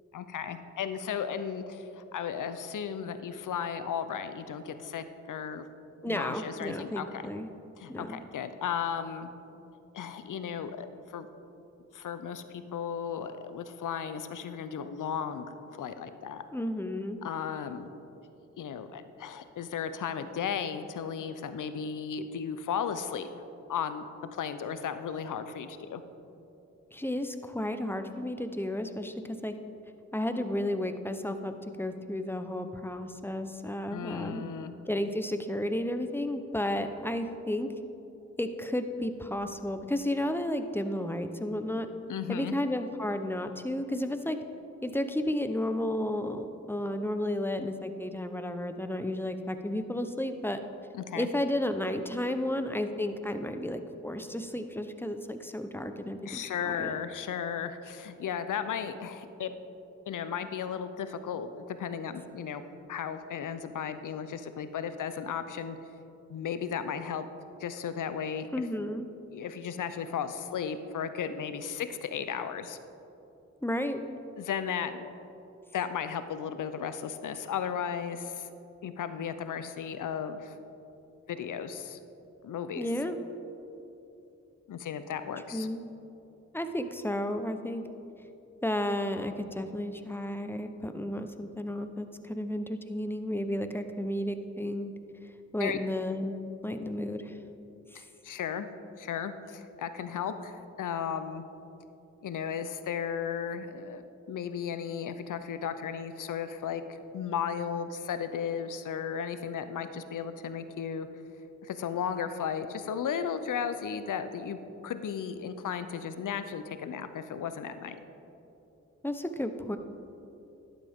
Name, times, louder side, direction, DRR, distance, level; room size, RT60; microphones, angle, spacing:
voice 1, 0.1-5.6 6.0-7.2 7.8-9.3 9.9-11.3 11.9-15.5 15.7-16.4 17.2-17.9 18.6-23.3 23.7-24.0 24.3-26.0 33.9-34.7 42.1-42.5 50.9-51.3 56.3-59.5 60.1-62.6 62.9-65.8 66.3-67.3 67.6-68.5 69.3-72.8 74.4-75.1 75.7-78.5 78.8-80.6 81.3-82.0 82.4-82.9 84.7-85.7 95.6-95.8 97.9-98.7 99.0-101.4 102.2-111.1 111.6-118.0, left 7 dB, 80° left, 10 dB, 0.7 m, -35 dB
voice 2, 6.0-7.5 7.9-8.2 16.5-17.2 26.9-29.5 30.1-34.4 34.8-37.7 38.4-41.9 42.3-44.4 44.8-50.6 51.1-57.0 68.5-69.1 73.6-74.2 82.8-83.2 85.5-85.8 86.5-87.9 88.6-94.9 95.5-97.4 97.9-98.0 119.0-119.8, left 1 dB, 5° left, 7 dB, 0.8 m, -32 dB
12.0 x 10.0 x 3.6 m, 2.9 s
cardioid pair, 45°, 31 cm